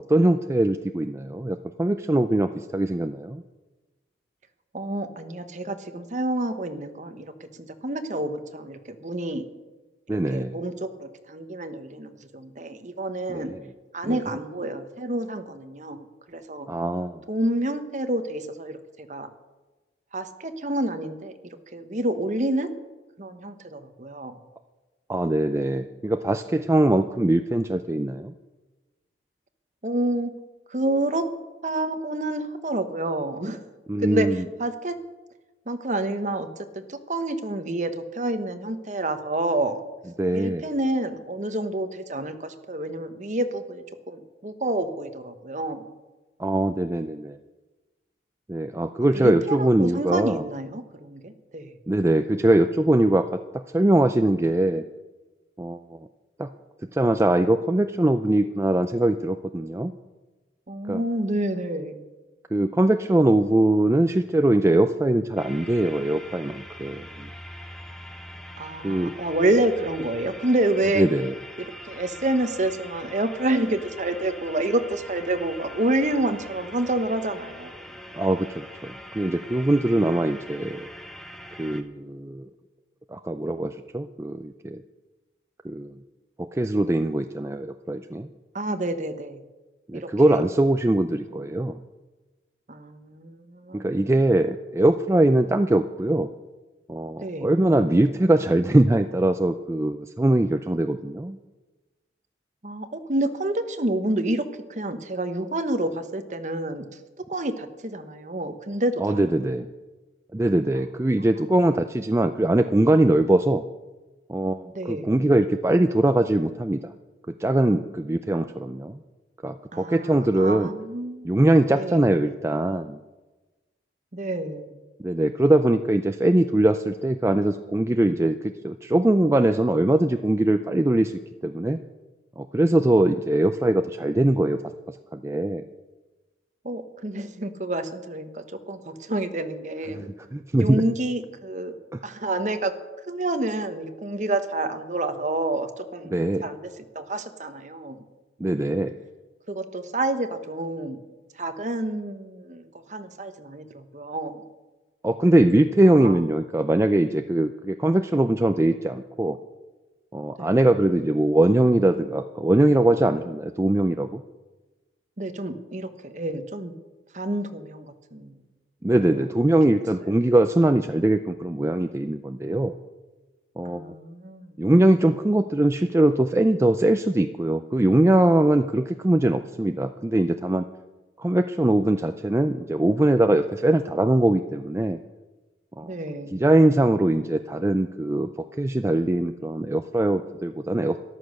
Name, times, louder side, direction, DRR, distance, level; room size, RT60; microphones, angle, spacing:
voice 1, 0.1-3.4 10.1-10.6 13.3-13.6 14.0-14.2 16.7-17.2 25.1-28.3 33.9-34.4 40.2-40.7 46.4-47.4 48.5-50.4 51.9-54.8 55.6-56.0 56.4-56.5 56.9-59.9 60.9-61.0 62.5-67.3 68.8-69.1 71.0-71.3 78.1-80.9 81.6-82.5 83.1-84.8 85.6-85.9 86.4-88.3 89.9-91.8 93.7-96.3 96.9-101.4 109.0-109.6 110.3-113.6 114.3-116.9 117.4-119.0 119.4-120.7 121.2-123.0 125.0-131.1 131.4-131.8 132.4-134.6 134.9-135.6 139.9-140.1 140.3-140.8 141.9-142.0 146.1-146.4 148.4-148.9 155.0-159.4 160.1-164.2 168.8-172.7 173.6-173.9 174.6-180.6 181.2-185.0 185.8-185.9 186.3-191.0, right 1 dB, 15° right, 8 dB, 0.4 m, -22 dB
voice 2, 4.7-9.4 10.1-13.5 13.9-16.7 17.3-19.3 20.1-22.7 23.2-24.4 29.8-30.3 30.7-31.2 31.6-33.6 34.0-35.0 35.7-39.8 40.3-45.9 49.1-51.7 60.7-62.0 68.6-71.1 71.7-77.9 88.5-89.4 89.9-90.4 91.3-91.5 92.7-93.9 97.2-97.5 102.6-106.9 107.3-109.4 114.7-115.1 119.7-121.3 121.7-122.1 124.1-124.7 132.8-132.9 136.6-140.0 140.6-141.7 142.0-142.7 143.0-148.0 149.5-151.0 151.4-154.4 155.8-156.2 160.4-160.6 165.2-166.7 167.1-168.3 169.1-169.2 173.6-174.6 185.8-186.4, right 1 dB, 45° right, 9 dB, 1.1 m, -28 dB
sound 1, 65.4-81.8, equal, 5° left, 1.0 m, -43 dB
13.5 x 11.5 x 6.5 m, 1.2 s
head